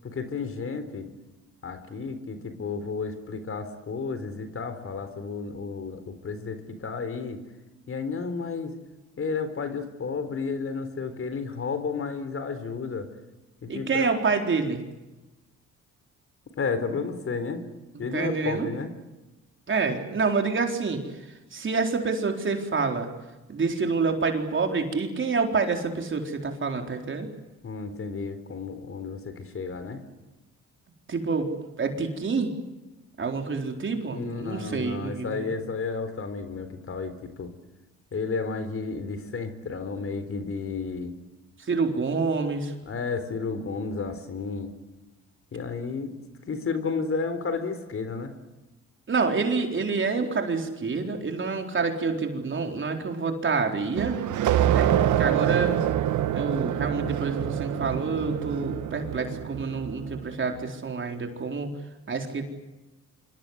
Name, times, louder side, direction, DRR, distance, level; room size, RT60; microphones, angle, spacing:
voice 1, 0.0-1.1 1.6-7.4 7.9-8.8 9.2-13.1 13.6-14.1 16.6-17.6 18.0-18.9 27.6-30.0 34.1-37.5 38.1-41.1 42.8-44.7 45.5-46.1 46.5-48.3, left 4 dB, 45° left, 10 dB, 4.0 m, -32 dB
voice 2, 13.7-14.8 18.1-18.7 19.7-21.0 21.5-23.1 23.5-27.3 31.1-31.5 31.8-32.5 33.2-35.5 41.6-42.7 49.1-54.2 54.7-55.8 56.3-61.7 62.1-62.4, right 4 dB, 40° right, 4 dB, 4.3 m, -27 dB
sound 1, 54.0-60.3, right 11 dB, 75° right, 1.3 m, -26 dB
26.0 x 24.5 x 8.1 m, 1.1 s
cardioid pair, 90°, 30 cm